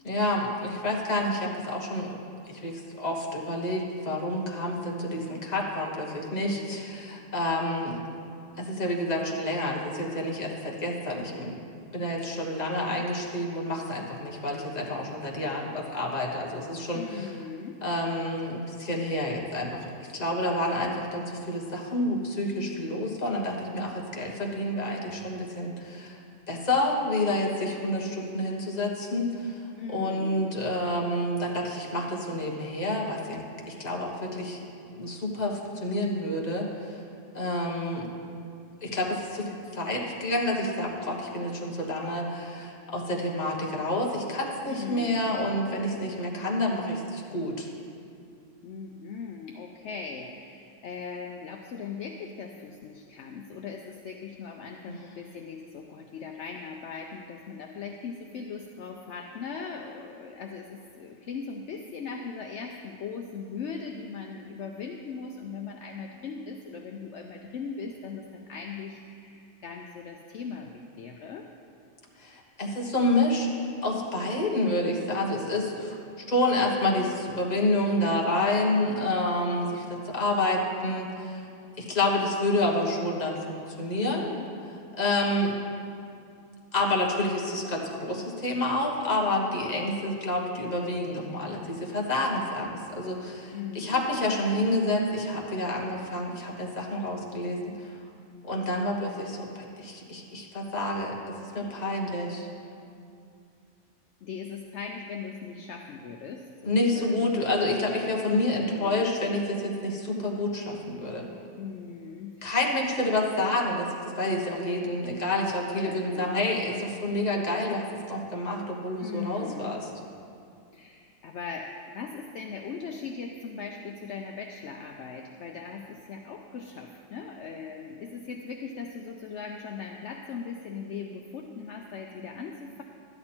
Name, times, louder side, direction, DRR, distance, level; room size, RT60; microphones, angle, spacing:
voice 1, 0.0-2.2 2.5-8.0 8.6-11.5 11.9-17.3 17.8-26.2 26.5-29.6 29.9-33.4 33.7-34.6 34.9-37.0 37.3-38.1 38.8-47.7 54.9-55.0 72.2-73.5 73.8-76.0 76.3-81.5 81.8-84.3 85.0-85.5 86.7-97.9 98.4-101.1 101.5-102.5 106.6-111.3 112.4-113.9 114.2-119.9, left 1 dB, 35° left, -1 dB, 1.4 m, -29 dB
voice 2, 6.4-6.8 16.9-17.8 29.8-30.7 44.7-45.4 48.6-71.5 84.0-84.5 93.5-94.3 104.2-107.4 108.5-109.1 111.6-112.6 115.7-116.3 119.0-119.8 120.7-132.8, left 5 dB, 65° left, 2 dB, 0.9 m, -39 dB
12.5 x 9.6 x 4.4 m, 2.4 s
omnidirectional pair, 1.3 m